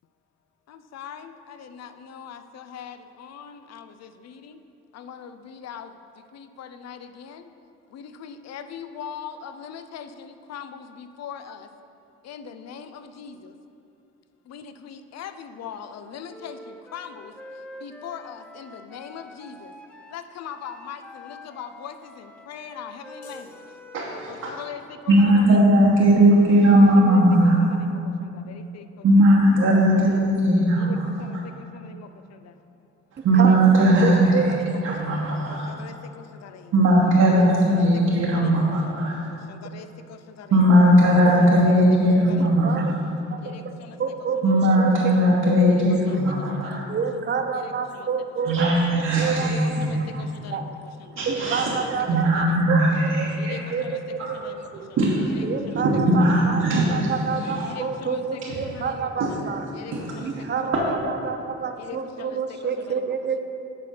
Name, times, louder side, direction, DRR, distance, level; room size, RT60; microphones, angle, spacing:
voice 1, 0.7-4.6 4.9-7.5 7.9-11.7 12.2-13.6 14.4-19.8 20.1-23.8 24.3-25.6 26.9-29.0 29.3-29.4 30.8-32.7 33.3-36.7 37.4-40.5 41.7-41.8 42.3-42.6 43.4-44.0 46.1-46.2 46.6-47.3 47.5-48.1 48.5-48.6 49.4-51.9 52.3-52.7 53.4-55.0 55.3-55.8 56.3-56.4 57.6-60.7 61.8-63.4, left 7 dB, 60° left, 10 dB, 0.5 m, -41 dB
Wind instrument woodwind instrument, 16.3-24.6, left 1 dB, 5° left, 0.4 m, -45 dB
sound 1, 23.2-24.6, left 3 dB, 75° left, 1.3 m, -52 dB
voice 2, 23.9-24.5 25.1-27.6 29.0-31.1 33.1-34.6 34.8-35.7 36.7-39.3 40.5-43.1 44.4-46.8 48.5-50.0 51.2-53.7 54.2-54.4 55.0-55.5 55.7-57.7 58.4-58.7 59.2-60.4, right 1 dB, 60° right, -5 dB, 1.2 m, -19 dB
voice 3, 34.0-34.6 42.3-42.8 43.4-43.5 44.0-45.1 45.6-45.9 46.9-48.7 49.2-49.8 50.1-50.2 50.5-50.6 51.5-52.2 52.7-52.8 53.2-53.3 53.7-54.9 55.4-56.6 56.9-59.6 60.2-60.7 61.2-63.4, right 6 dB, 35° right, 6 dB, 0.6 m, -28 dB
7.8 x 4.3 x 5.5 m, 2.6 s
cardioid pair, 90°, 30 cm